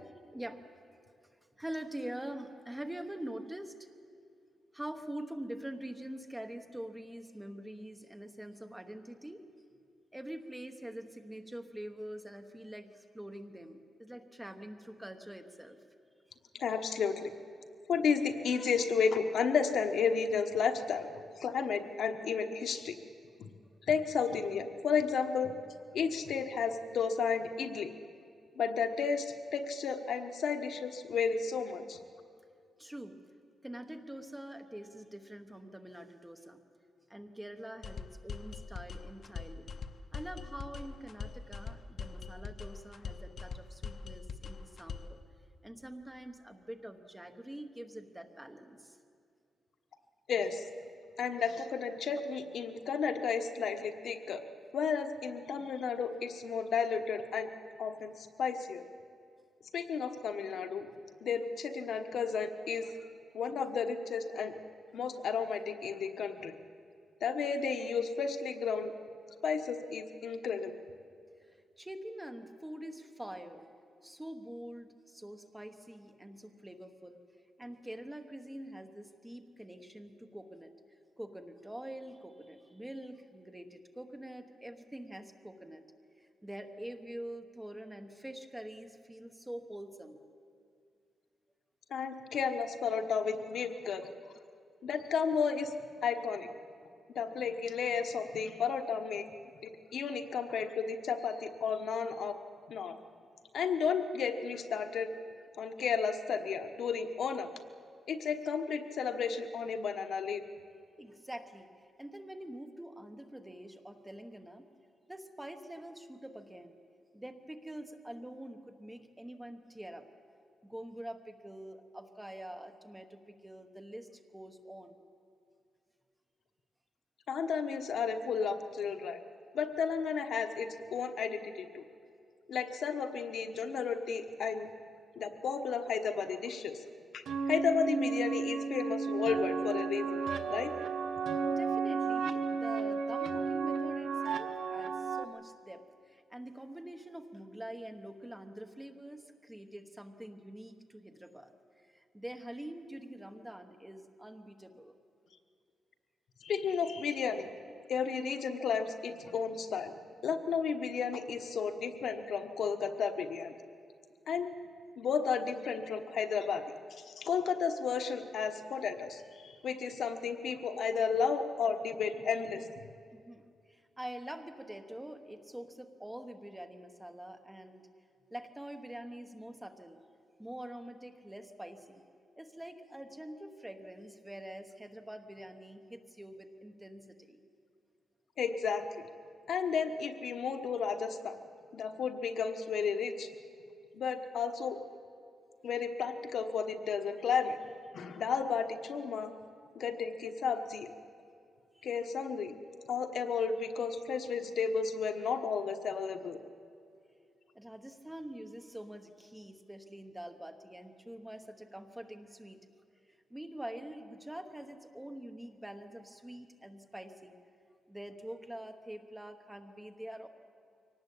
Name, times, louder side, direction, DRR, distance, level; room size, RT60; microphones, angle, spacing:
voice 1, 0.0-0.6 1.6-3.9 4.7-9.4 10.1-15.8 32.8-33.2 33.6-36.6 37.1-39.7 40.1-45.2 45.6-49.0 55.6-55.7 71.5-73.7 74.0-77.2 77.6-80.7 81.2-85.8 86.2-90.2 111.0-111.7 112.0-114.7 115.1-116.7 117.1-120.1 120.6-125.0 141.5-151.5 151.9-154.9 173.1-177.9 178.3-180.0 180.4-182.0 182.4-187.4 191.3-191.4 201.7-201.9 207.5-212.6 213.1-217.4 217.9-220.3, right 1 dB, 5° right, 6 dB, 1.1 m, -45 dB
voice 2, 16.5-17.3 17.9-21.1 21.4-22.9 23.4-23.5 23.9-25.5 25.9-27.9 28.5-32.0 50.3-50.7 51.2-54.4 54.7-57.5 57.8-58.8 59.7-60.9 61.2-62.9 63.3-64.5 64.9-66.5 67.2-68.9 69.4-70.8 91.9-94.1 94.8-95.7 96.0-96.5 97.1-99.2 99.6-102.3 102.7-103.0 103.5-105.1 105.6-107.5 108.1-110.4 127.3-129.2 129.5-131.8 132.5-134.7 135.2-136.8 137.1-140.2 140.5-140.7 156.4-157.5 157.9-159.9 160.2-163.6 164.3-164.5 165.0-166.6 167.0-172.6 188.4-188.8 189.5-191.4 191.7-193.3 193.9-194.8 195.6-197.6 197.9-199.3 199.7-200.9 201.8-202.5 202.9-206.4, left 6 dB, 65° left, 6 dB, 1.2 m, -33 dB
sound 1, 37.8-45.2, left 5 dB, 45° left, 0.7 m, -43 dB
sound 2, 137.3-145.2, right 5 dB, 75° right, 1.2 m, -33 dB
23.5 x 18.5 x 8.5 m, 2.4 s
wide cardioid pair, 160°, 0 cm